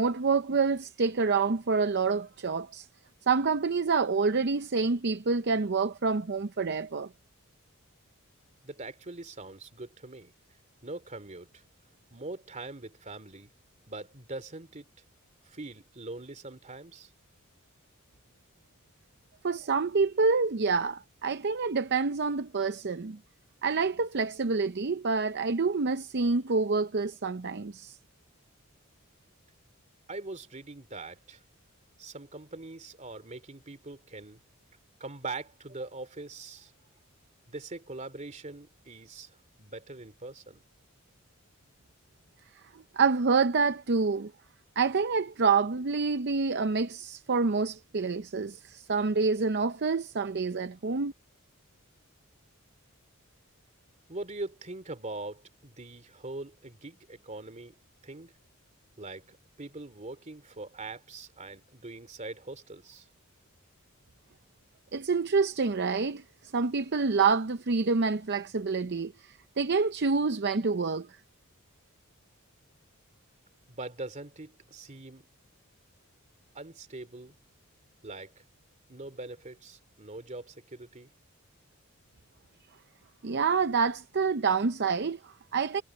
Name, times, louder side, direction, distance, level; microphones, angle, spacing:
voice 1, 0.0-2.9 3.3-7.1 19.4-23.2 23.6-28.0 43.0-44.3 44.8-51.1 64.9-66.2 66.5-71.1 83.2-85.8, right 4 dB, 50° right, 0.6 m, -27 dB
voice 2, 8.6-10.3 10.8-11.6 12.1-13.5 13.9-14.9 15.5-17.1 30.1-31.4 32.0-34.4 35.0-36.7 37.5-40.6 54.1-57.7 58.0-58.3 59.0-63.1 73.7-75.2 76.5-77.3 78.0-78.3 78.9-81.1, right 2 dB, 35° right, 2.8 m, -42 dB
head